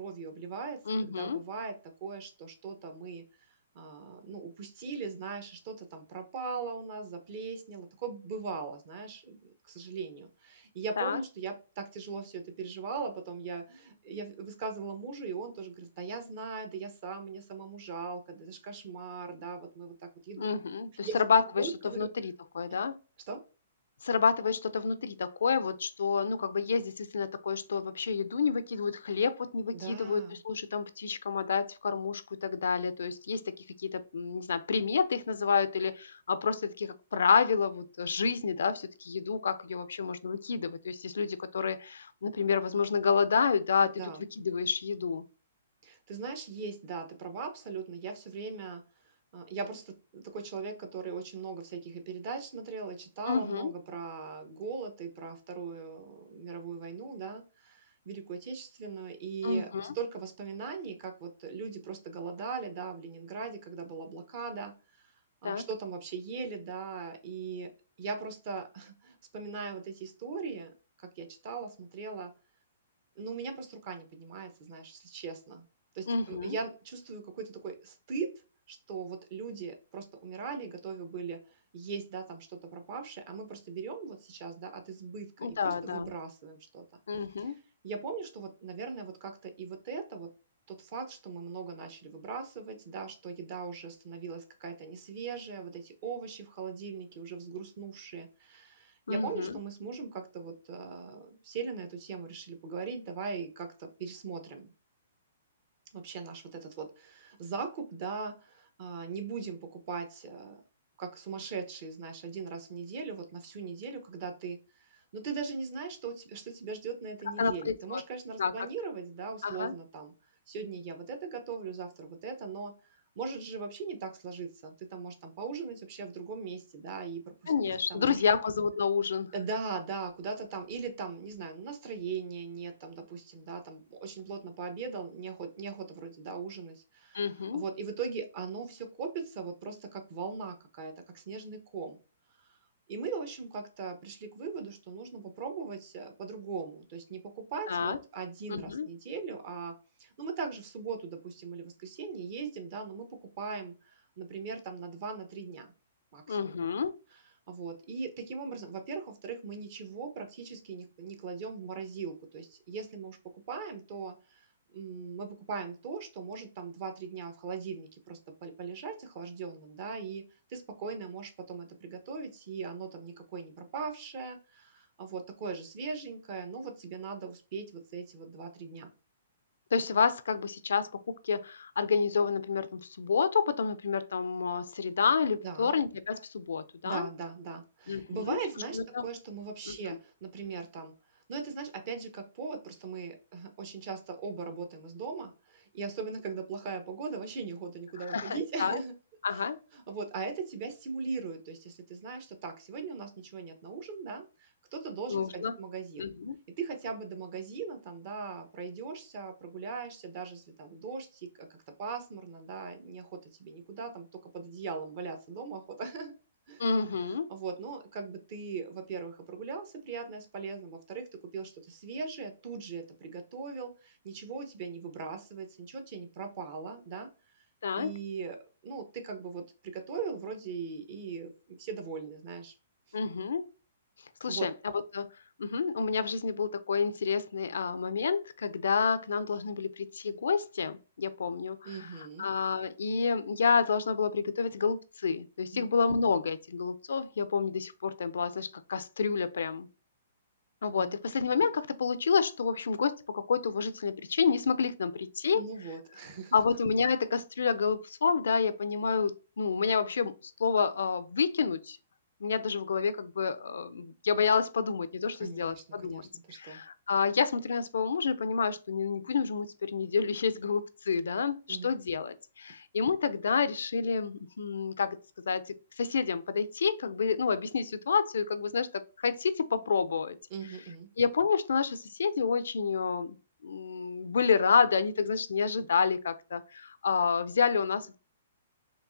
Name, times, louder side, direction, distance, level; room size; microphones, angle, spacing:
voice 1, 0.0-1.7 2.0-3.2 3.7-20.5 21.0-21.2 21.6-22.1 22.7-22.8 23.3-23.4 29.7-30.4 43.8-44.3 45.8-48.8 49.3-59.7 59.9-64.7 65.4-67.7 68.0-70.7 71.0-72.3 73.2-75.6 75.9-78.3 78.7-81.4 81.7-86.8 87.4-90.3 90.7-104.7 105.9-110.5 111.0-120.1 120.5-122.7 123.2-127.5 127.9-128.2 129.3-137.3 137.5-142.0 142.5-142.6 142.9-153.1 153.4-155.7 156.1-156.6 157.5-163.2 163.5-170.2 170.5-178.9 185.4-185.8 186.8-198.9 199.3-199.4 199.7-206.1 206.6-216.1 216.5-216.6 217.3-221.1 221.3-227.1 227.7-228.4 228.6-229.4 229.7-232.5 232.9-233.0 234.2-234.5 241.6-242.3 245.5-245.7 250.8-251.0 255.3-256.4 265.2-266.6 271.5-271.7 280.3-280.9, right 5 dB, 45° right, 1.0 m, -39 dB
voice 2, 0.9-1.4 11.0-11.2 20.4-23.0 24.0-33.5 33.8-44.0 44.4-45.2 53.3-53.7 59.4-59.9 65.4-65.6 76.1-76.6 85.4-86.1 87.1-87.6 99.1-99.6 117.4-118.0 118.4-118.5 119.4-119.7 127.5-129.3 137.1-137.6 147.7-148.0 148.5-148.9 156.3-156.9 179.7-180.9 181.2-187.1 187.9-188.4 188.7-189.1 189.7-189.8 198.0-198.8 199.2-199.6 205.1-205.5 206.0-206.4 216.6-217.3 227.6-227.9 232.9-233.4 234.2-235.1 235.4-241.9 242.2-249.7 250.6-255.4 256.3-261.8 262.2-266.0 266.3-275.0 275.3-275.4 275.8-280.2 281.0-283.1 283.4-288.0, left 5 dB, 85° left, 0.5 m, -29 dB
4.4 x 3.1 x 2.6 m
hypercardioid pair, 155°, 0 cm